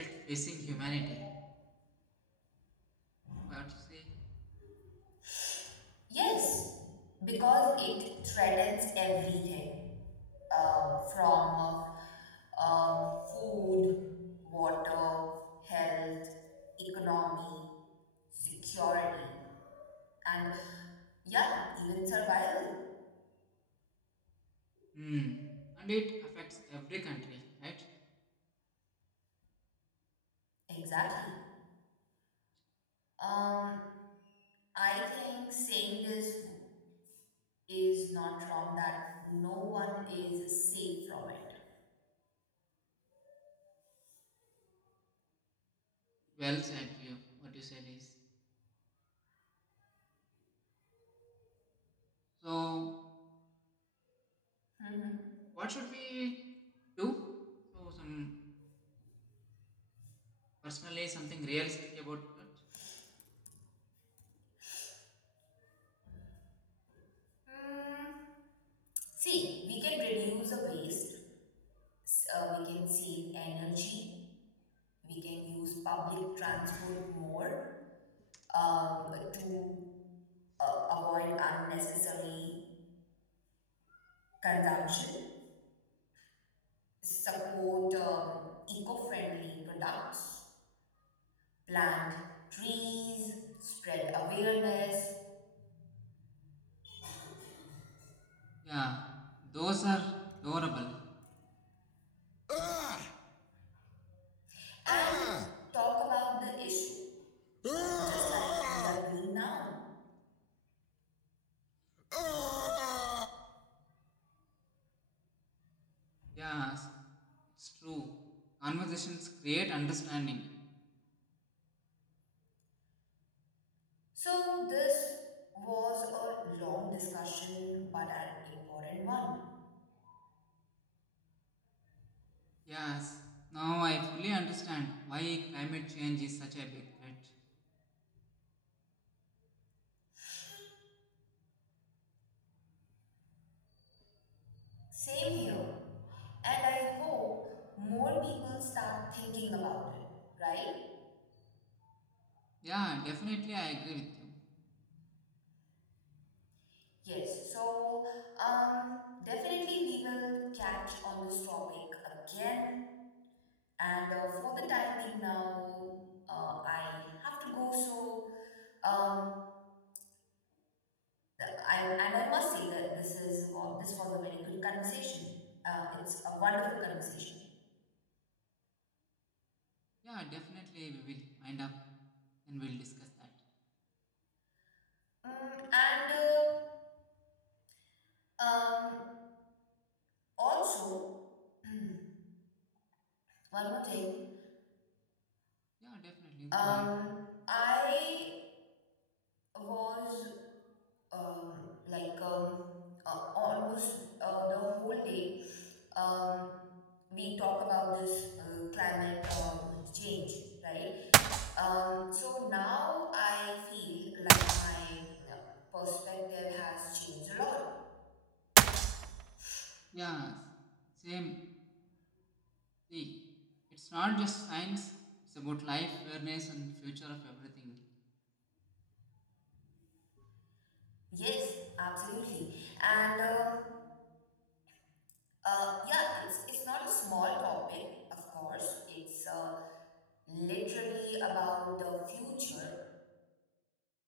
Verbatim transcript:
facing humanity. What to say? Yes, because it threatens everything uh, from uh, food, water, health, economy, security, and yeah, even survival. Hmm. And it affects every country, right? Exactly. Um, I think saying this is not wrong that no one is safe from it. Well said, you. What you said is. So, what should we do? So, some personally something realistic about that. See, we can reduce the waste, s- uh, we can save energy, we can use public transport more um, to uh, avoid unnecessary consumption, support um, eco-friendly products, plant trees, spread awareness. Yeah, those are adorable. And talk about the issue, just like we are doing now. Yes, it's true. Conversations create understanding. So, this was a long discussion but an important one. Yes, now I fully understand why climate change is such a big threat. Same here. And I hope more people start thinking about it, right? Yeah, definitely I agree with you. Yes, so um, definitely we will catch on this topic again. And uh, for the time being now, uh, I have to go. So um, I, and I must say that this is uh, this was a very good conversation. Uh, it's a wonderful conversation. Yeah, definitely we will wind up and we'll discuss that. Mm, and uh, um, also, one more thing. Yeah, definitely go ahead. Um, I was um, like um, uh, almost uh, the whole day. Um, we talk about this uh, climate um, change, right? Um, so now I feel like my uh, perspective has changed a lot. Yes, same. See, it's not just science, it's about life, fairness, and future of everything. Yes, absolutely. And um, Uh, yeah, it's it's not a small topic, of course. It's uh, literally about the future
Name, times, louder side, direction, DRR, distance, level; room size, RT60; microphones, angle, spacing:
voice 1, 0.0-1.3 3.5-4.1 24.9-25.5 25.8-27.8 46.4-48.1 52.4-52.9 55.6-56.4 57.0-57.2 57.7-58.3 60.6-62.5 98.7-99.0 99.5-100.1 100.4-101.0 116.4-116.9 117.6-118.1 118.6-120.5 132.7-133.2 133.5-137.3 152.6-154.3 180.0-181.7 182.5-183.3 195.8-196.9 219.9-220.4 221.0-221.4 222.9-223.2 223.7-224.9 225.3-227.8, right 1 dB, ahead, 3 dB, 2.3 m, -40 dB
voice 2, 0.6-1.4 3.3-3.6 4.1-4.2 4.5-4.8 5.2-5.8 6.1-6.7 7.2-9.9 10.3-14.1 14.4-15.3 15.6-17.7 18.3-20.0 20.2-20.9 21.2-22.8 30.7-31.4 33.2-33.9 34.7-36.6 37.7-41.6 43.3-43.5 51.0-51.2 54.8-55.2 62.7-63.0 64.6-64.9 66.1-66.2 67.5-68.1 69.2-71.2 72.1-74.1 75.0-77.8 78.5-79.8 80.6-82.6 83.9-84.0 84.4-85.3 87.0-90.4 91.7-92.2 92.5-95.1 96.8-98.1 104.5-105.4 105.7-107.0 107.8-109.8 124.2-125.2 125.5-129.4 130.1-130.2 140.2-140.7 144.9-150.1 150.4-150.8 157.0-162.8 163.8-166.0 166.3-169.3 171.4-175.4 175.6-177.4 185.2-186.6 188.4-189.1 190.4-191.1 191.6-192.0 193.5-194.2 196.5-197.2 197.5-198.4 199.5-200.4 201.1-202.7 203.0-206.5 207.1-215.4 215.7-217.7 219.4-219.7 231.1-233.7 235.4-239.8 240.3-242.7, left 5 dB, 60° left, 4 dB, 7.4 m, -36 dB
sound 1, 102.5-103.1 104.9-105.5 107.6-109.0 112.1-113.3, left 10 dB, 30° left, 1.6 m, -37 dB
sound 2, 209.2-209.8 210.1-210.2 211.1-212.0 214.3-215.2 218.6-219.5, right 12 dB, 30° right, 1.0 m, -29 dB
28.0 x 20.5 x 6.7 m, 1.2 s
figure-of-eight pair, 90°, 0 cm